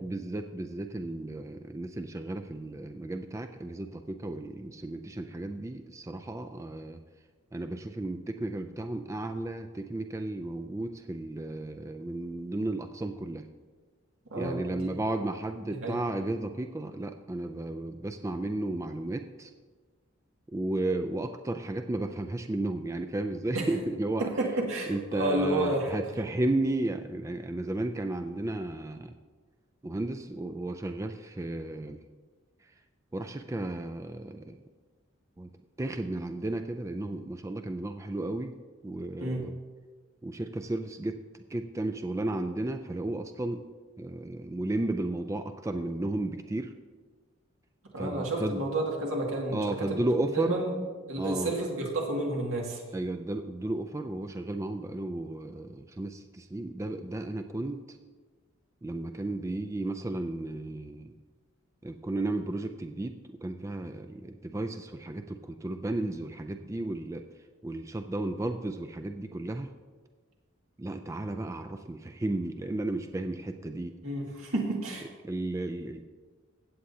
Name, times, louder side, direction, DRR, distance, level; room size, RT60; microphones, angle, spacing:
voice 1, 0.0-7.0 7.5-13.5 14.4-19.5 20.5-24.3 24.9-29.2 29.8-32.0 32.6-32.7 33.1-34.6 35.4-35.5 35.8-38.6 38.8-39.5 40.2-43.7 44.0-46.7 48.0-48.6 49.5-50.6 51.2-51.5 52.9-58.0 58.8-61.1 61.8-63.2 63.4-67.2 67.6-69.7 70.8-74.0 75.2-76.0, right 2 dB, 15° right, 7 dB, 0.3 m, -33 dB
voice 2, 14.3-14.9 15.8-16.0 23.5-23.7 24.2-25.9 39.2-39.4 47.9-50.0 50.3-50.7 51.1-52.8 74.0-75.1, right 2 dB, 85° right, -1 dB, 2.1 m, -30 dB
15.5 x 8.3 x 2.8 m, 1.4 s
head